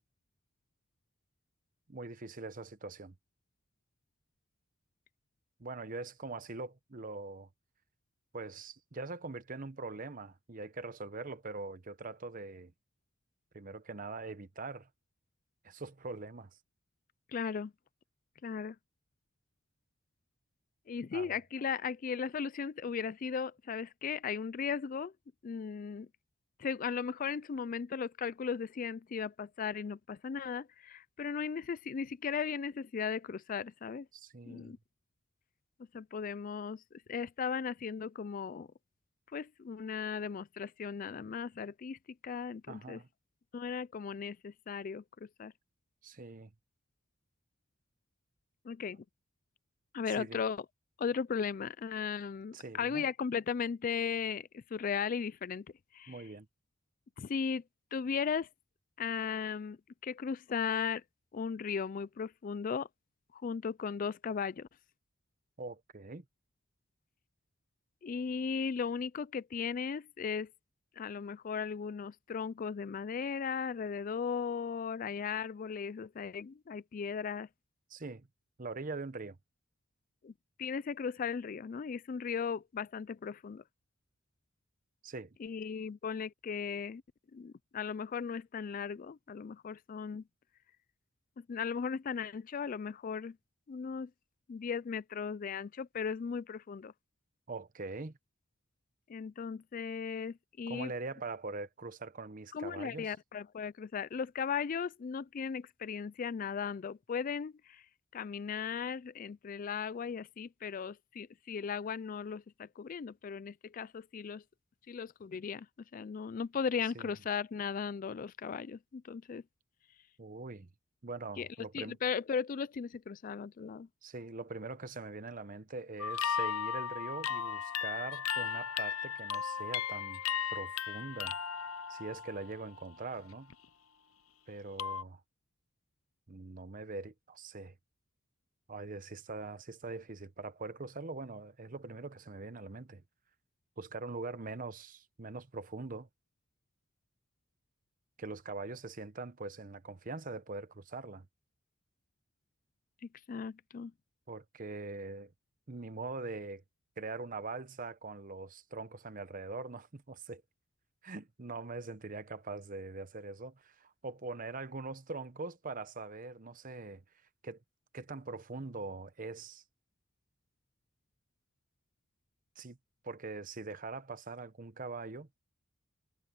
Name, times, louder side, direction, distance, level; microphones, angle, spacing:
voice 1, 1.9-3.1 5.6-7.5 8.3-12.7 13.5-14.9 15.6-16.5 21.1-21.4 34.1-34.8 42.7-43.1 46.0-46.5 50.2-50.4 52.5-53.1 56.1-56.5 65.6-66.2 77.9-78.3 78.6-79.4 85.0-85.4 97.5-98.1 100.7-103.1 116.9-117.1 120.2-120.7 121.0-122.0 124.0-130.2 130.5-131.4 131.9-133.5 134.5-135.2 136.3-137.7 138.7-143.0 143.8-146.1 148.2-151.3 154.3-155.3 155.7-156.6 157.0-160.4 161.0-167.0 167.4-167.6 167.9-169.6 172.6-172.8 173.0-175.3, right 3 dB, 40° right, 0.9 m, -42 dB
voice 2, 17.3-17.7 18.4-18.8 20.9-25.1 25.4-26.1 26.6-34.1 34.5-34.8 35.9-36.8 37.1-38.7 39.3-42.0 42.2-43.0 43.5-45.5 48.6-49.0 49.9-50.7 51.0-55.7 55.9-56.2 57.2-57.6 57.9-58.5 59.0-59.8 60.0-61.0 61.3-62.9 63.3-64.7 68.0-70.5 71.0-77.5 80.2-80.3 80.6-83.6 85.4-87.0 87.3-90.2 91.4-93.4 93.7-94.1 94.5-96.9 99.1-100.9 102.5-107.8 108.1-114.4 114.9-115.7 115.9-119.4 121.4-121.5 121.7-123.9 153.3-153.9, left 6 dB, 40° left, 0.3 m, -37 dB
sound 1, 126.0-132.8 133.3-133.6 134.8-135.0, left 7 dB, 90° left, 0.7 m, -36 dB
head